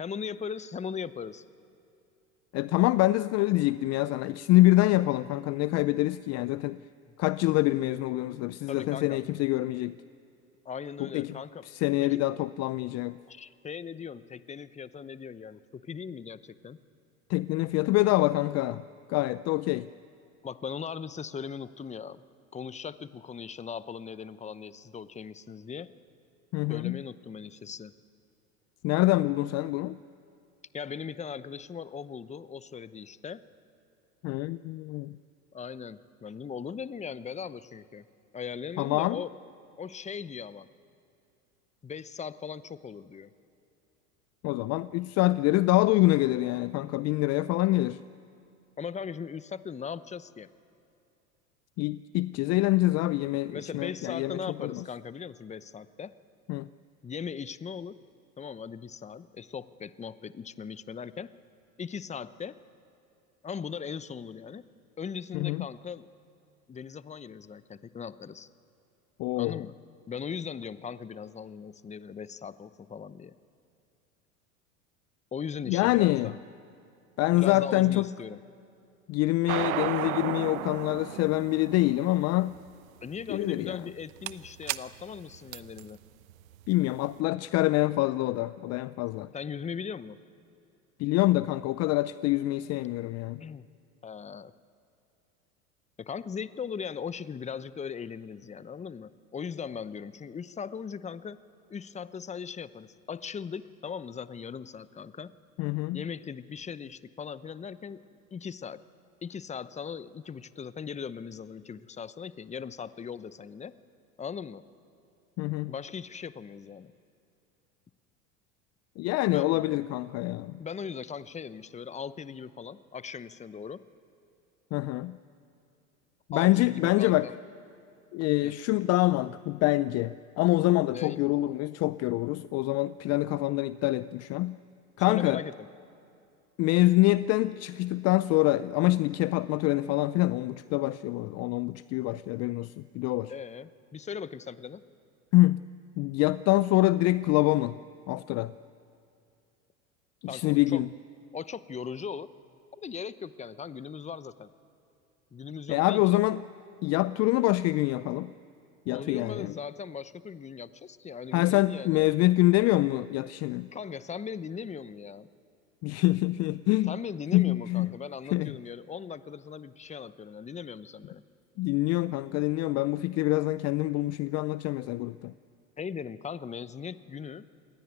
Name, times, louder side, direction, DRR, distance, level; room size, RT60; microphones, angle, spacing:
voice 1, 0.0-1.4 8.7-9.2 10.6-11.6 12.0-12.2 13.3-16.8 20.4-22.2 22.5-25.9 26.7-27.9 30.7-33.4 35.5-38.0 38.3-39.4 39.8-40.7 41.8-43.3 48.8-50.5 53.5-56.1 57.0-58.0 58.4-61.3 61.8-62.6 63.4-64.7 65.0-66.1 66.7-68.5 69.4-69.8 70.1-73.3 75.3-76.4 77.3-78.4 83.0-86.0 89.2-90.2 93.4-93.7 94.0-94.5 96.0-101.4 101.7-105.3 105.9-108.0 108.3-108.8 109.2-113.7 114.2-114.6 115.7-116.9 119.3-119.8 120.6-123.8 126.3-127.4 128.4-128.5 130.9-131.2 135.1-135.5 143.3-144.8 150.3-150.8 151.3-152.3 152.7-154.5 155.3-156.2 158.9-162.1 163.7-165.3 166.9-171.2 175.8-177.4, left 6 dB, 15° left, 15 dB, 0.9 m, -39 dB
voice 2, 2.5-6.8 7.2-10.0 11.0-11.3 11.7-13.2 17.3-18.8 19.1-19.9 26.5-27.0 28.8-30.0 34.2-35.2 38.8-39.2 44.4-48.0 51.8-54.8 56.5-56.7 65.3-65.7 69.2-69.6 75.7-76.3 77.2-78.1 79.1-82.6 83.3-83.9 86.7-89.3 91.0-93.4 105.6-106.0 115.4-115.7 119.0-120.6 124.7-125.2 126.3-127.3 128.1-134.6 135.0-135.4 136.6-143.3 145.3-145.6 146.0-147.7 148.1-148.5 150.3-150.9 155.7-156.4 156.8-158.3 158.9-159.5 161.3-163.7 165.8-167.0 167.3-167.9 168.3-168.5 171.6-175.3, left 18 dB, 40° left, 16 dB, 0.5 m, -25 dB
sound 1, 79.5-87.0, right 14 dB, 75° right, 1.0 m, -35 dB
28.0 x 20.5 x 9.2 m, 2.5 s
hypercardioid pair, 90°, 41 cm